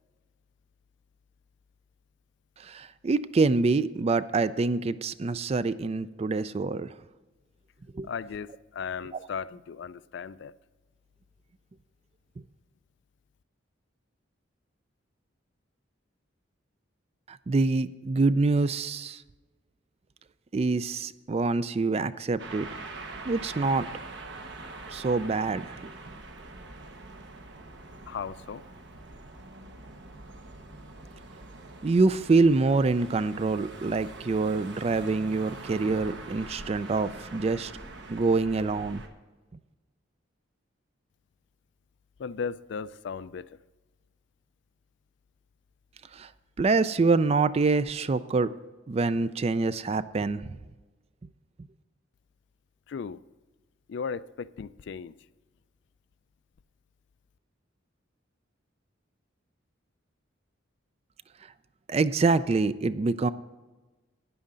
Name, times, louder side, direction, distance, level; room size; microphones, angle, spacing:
voice 1, 2.6-6.9 7.9-8.1 17.3-19.2 20.5-22.7 23.3-23.9 24.9-25.9 31.8-37.7 38.1-39.0 46.1-46.3 46.6-48.5 48.9-50.4 61.9-63.3, right 3 dB, 30° right, 0.3 m, -25 dB
voice 2, 8.0-10.5 28.1-28.6 42.2-43.6 52.9-53.2 53.9-55.2, left 6 dB, 60° left, 0.3 m, -36 dB
sound 1, 22.4-39.1, right 2 dB, 65° right, 1.1 m, -44 dB
12.5 x 9.9 x 3.8 m
head